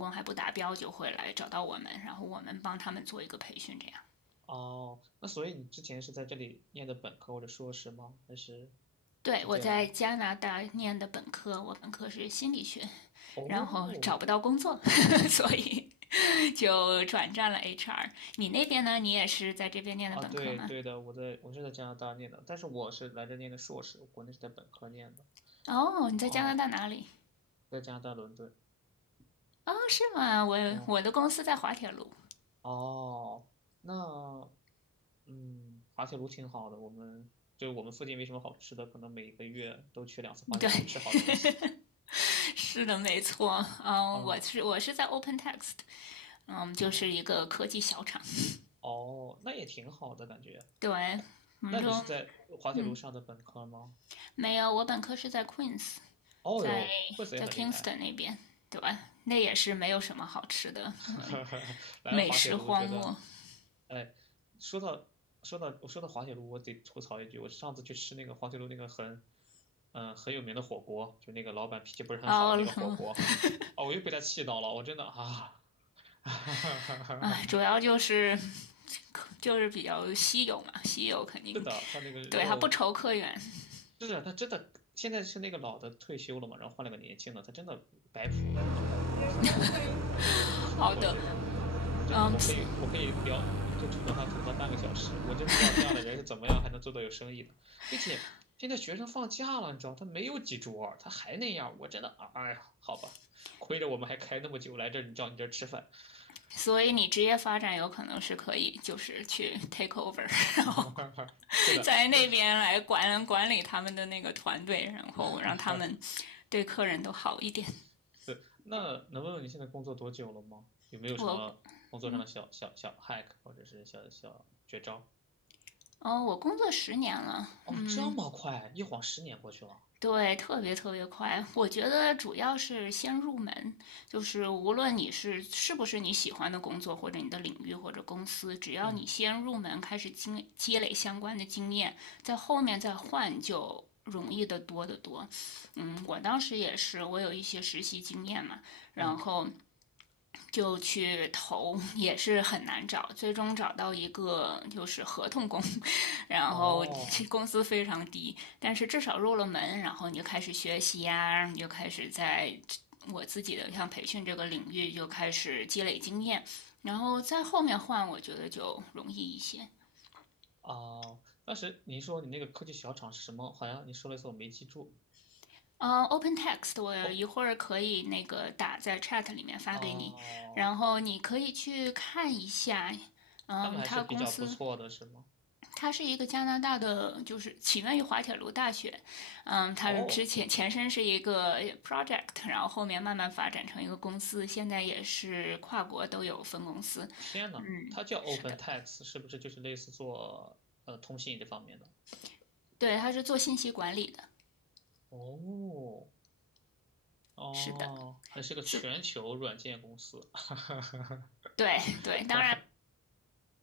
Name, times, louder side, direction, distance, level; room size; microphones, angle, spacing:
voice 1, 0.0-4.0 9.2-15.8 16.1-20.7 25.6-27.1 29.7-32.0 40.5-41.7 42.1-48.6 50.8-51.3 51.6-52.0 52.7-52.9 54.1-56.1 56.6-61.8 62.1-63.6 72.3-73.7 76.5-82.0 82.3-83.9 89.4-89.9 90.2-91.3 92.1-92.5 95.5-96.0 97.8-98.3 106.5-110.9 111.5-117.8 121.2-121.4 122.0-122.2 126.0-128.1 130.0-143.8 144.1-149.5 150.3-169.7 170.1-170.2 175.8-183.1 183.5-184.6 185.7-197.9 202.1-202.4 202.8-204.3 207.5-207.9 208.7-208.8 211.6-212.5, left 8 dB, 90° left, 0.6 m, -33 dB
voice 2, 4.5-5.0 5.2-8.7 9.4-9.9 13.4-14.1 20.1-25.6 26.2-26.6 27.7-28.5 30.7-30.9 32.6-33.4 33.8-34.5 35.3-37.3 37.6-41.5 44.1-44.4 46.8-47.0 48.8-50.6 51.7-53.9 56.4-56.9 57.2-57.8 61.0-63.1 63.9-64.3 64.6-65.0 65.4-69.2 69.9-73.2 73.8-75.6 76.0-77.7 78.2-78.4 81.5-82.7 84.0-84.6 84.9-87.8 88.1-88.9 89.2-89.7 90.1-91.2 91.6-91.7 91.9-106.5 110.8-111.3 111.7-111.8 112.1-112.3 115.2-115.9 117.8-117.9 118.3-120.6 120.9-121.5 121.9-124.4 124.7-125.0 127.7-129.8 138.8-139.1 149.0-149.2 156.5-157.2 170.6-174.9 177.0-177.1 179.7-180.6 183.6-185.2 189.9-190.2 197.2-197.6 197.9-200.5 200.9-201.9 205.1-206.0 207.4-211.3 211.9-212.5, right 1 dB, 15° right, 1.0 m, -42 dB
sound 1, 88.2-96.2, left 3 dB, 70° left, 1.0 m, -37 dB
sound 2, 88.5-95.8, right 4 dB, 50° right, 0.7 m, -37 dB
sound 3, 93.6-94.4 94.6-95.1 95.4-95.5 95.9-97.2 97.5-97.6 98.1-98.2, left 2 dB, 15° left, 0.7 m, -37 dB
6.1 x 5.0 x 4.3 m
wide cardioid pair, 55°, 34 cm